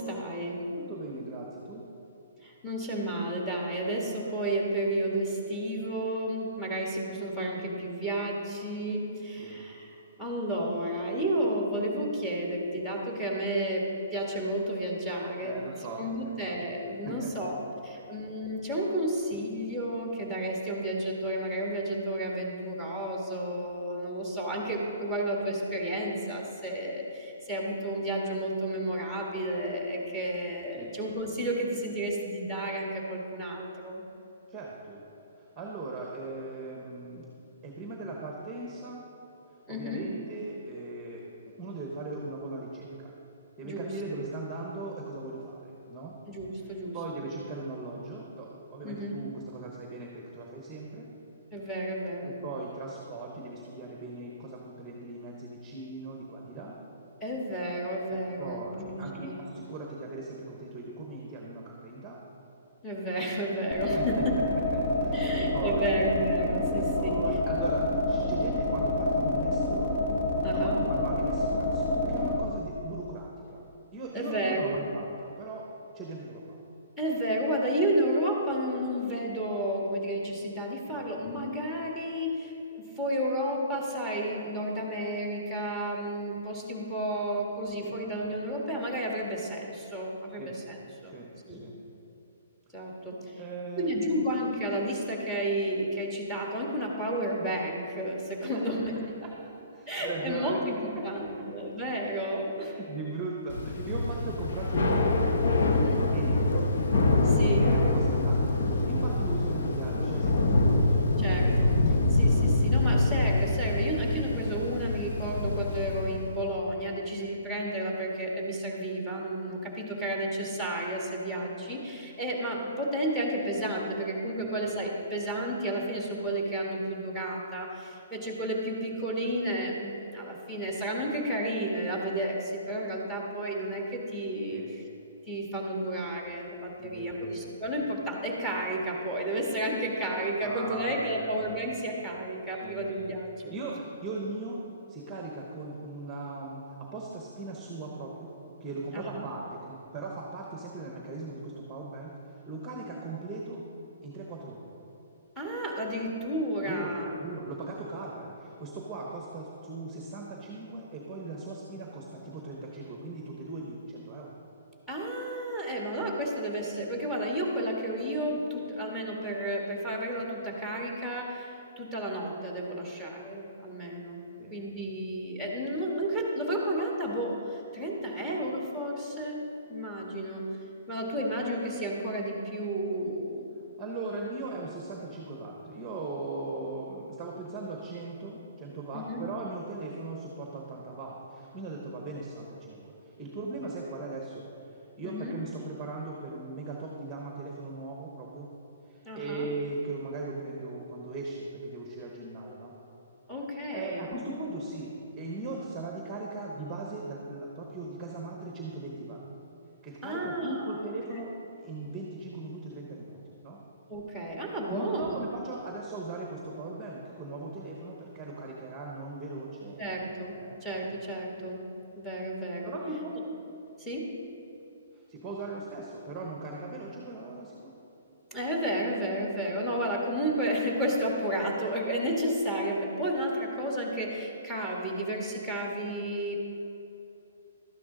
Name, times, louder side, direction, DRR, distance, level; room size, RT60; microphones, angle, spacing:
voice 1, 0.0-0.6 2.4-15.6 16.0-34.0 39.7-40.1 43.6-43.9 46.3-47.3 48.8-49.2 51.5-52.3 57.2-59.4 62.8-64.5 65.1-67.2 70.4-70.8 74.1-74.8 77.0-91.2 91.5-91.6 92.7-93.4 93.7-99.0 99.9-102.7 105.7-106.0 107.2-107.7 111.2-134.8 135.3-143.5 148.9-149.2 155.3-157.1 164.9-174.2 174.5-179.4 179.7-180.5 180.9-183.5 188.9-189.3 195.0-195.4 199.0-199.5 203.3-204.3 210.0-210.6 211.1-211.2 213.9-215.1 219.8-220.3 220.6-221.6 222.0-222.8 223.8-224.1 228.3-236.4, right 1 dB, 5° left, -1 dB, 1.5 m, -32 dB
voice 2, 0.8-1.8 9.4-9.6 15.4-16.0 17.0-17.3 30.7-30.9 34.5-35.0 35.4-37.3 37.6-39.1 39.7-43.1 43.6-46.2 46.6-51.1 52.2-56.8 58.1-62.2 63.7-64.4 64.8-65.9 66.7-70.0 70.5-73.6 73.9-75.6 75.9-76.6 80.9-81.0 87.8-88.0 90.3-90.6 91.0-91.7 93.4-94.2 98.5-98.6 99.2-100.6 101.1-101.7 102.6-105.1 105.4-106.9 107.6-111.0 124.4-124.5 134.5-134.7 136.8-137.3 140.4-141.3 142.5-153.6 154.0-154.8 156.6-164.3 174.4-174.5 183.8-194.5 195.0-198.5 198.9-202.7 203.7-209.2 209.8-211.3 211.6-213.6 214.7-219.9 220.3-220.6 222.6-223.2 224.9-227.7, right 3 dB, 15° right, -1 dB, 1.0 m, -39 dB
sound 1, 63.7-72.4, left 1 dB, 45° left, 1.2 m, -28 dB
Thunder / Rain, 103.5-116.4, left 2 dB, 70° left, 0.9 m, -25 dB
12.5 x 9.3 x 3.9 m, 2.9 s
hypercardioid pair, 160°, 0 cm